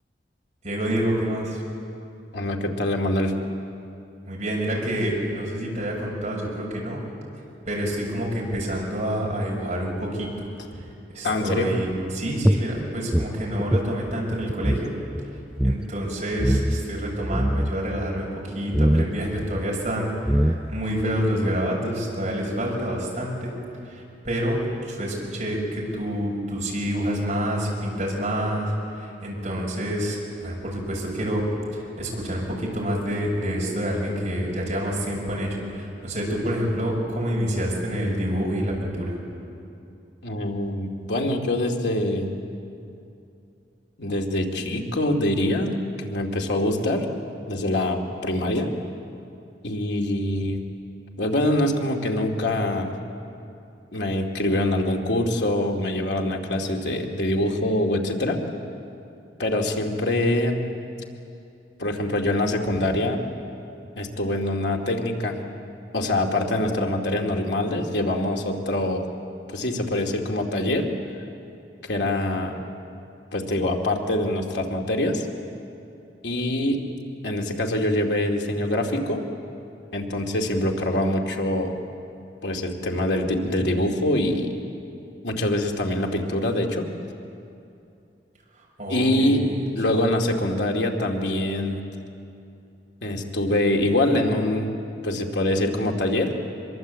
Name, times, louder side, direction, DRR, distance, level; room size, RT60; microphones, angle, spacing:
voice 1, 0.6-1.6 4.3-7.0 7.6-10.5 10.8-10.9 11.1-14.9 15.6-23.5 23.8-31.4 31.7-39.2 88.6-90.0, equal, 40° right, -2 dB, 6.7 m, -28 dB
voice 2, 2.3-3.4 10.7-10.8 11.2-11.7 40.2-42.3 44.0-47.1 47.5-48.7 49.6-50.6 51.2-52.9 53.9-58.4 59.4-60.6 61.8-63.2 64.0-65.4 65.9-69.0 69.5-70.9 71.9-72.6 73.3-75.3 76.2-76.8 77.2-79.3 79.9-81.8 82.4-84.5 85.2-86.9 88.9-89.5 89.8-91.8 93.0-94.7 95.0-96.3, left 1 dB, 85° left, 1 dB, 2.5 m, -24 dB
sound 1, 12.4-14.9 15.2-15.3 15.5-15.8 16.4-16.9 17.2-17.8 18.7-19.1 19.9-20.0 20.3-20.9, equal, 5° right, 0.5 m, -22 dB
25.0 x 22.0 x 8.3 m, 2.7 s
head